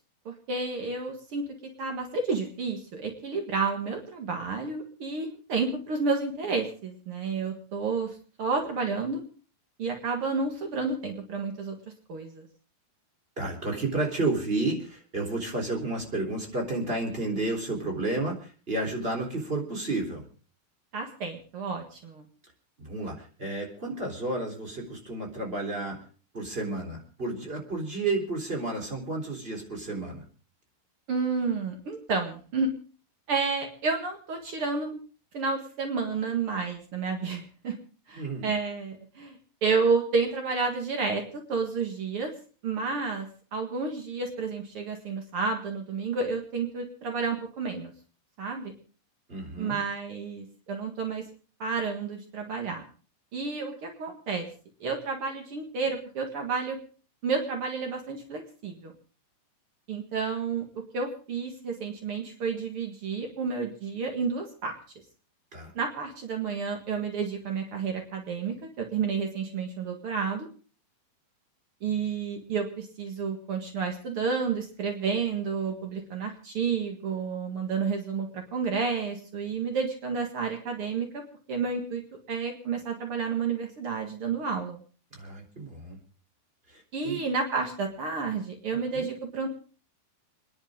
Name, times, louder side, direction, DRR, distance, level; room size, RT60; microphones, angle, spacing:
voice 1, 0.2-1.4 1.8-9.2 9.8-11.8 12.1-12.5 20.9-22.2 31.1-32.7 33.3-34.9 35.3-37.7 38.1-39.4 39.6-41.2 41.5-42.3 42.6-47.9 48.4-48.7 49.6-51.2 51.6-52.8 53.3-54.5 54.8-56.8 57.2-58.9 59.9-60.6 60.9-64.8 65.7-70.5 71.8-81.2 81.5-82.0 82.3-84.8 86.9-89.5, right 4 dB, 80° right, 3 dB, 1.2 m, -30 dB
voice 2, 13.4-20.2 22.8-26.0 26.3-30.2 38.2-38.5 49.3-49.8 65.5-65.7 85.1-86.0 86.7-87.2 88.9-89.1, right 2 dB, 15° right, 0 dB, 3.1 m, -31 dB
29.5 x 10.5 x 3.7 m, 0.40 s
omnidirectional pair, 5.5 m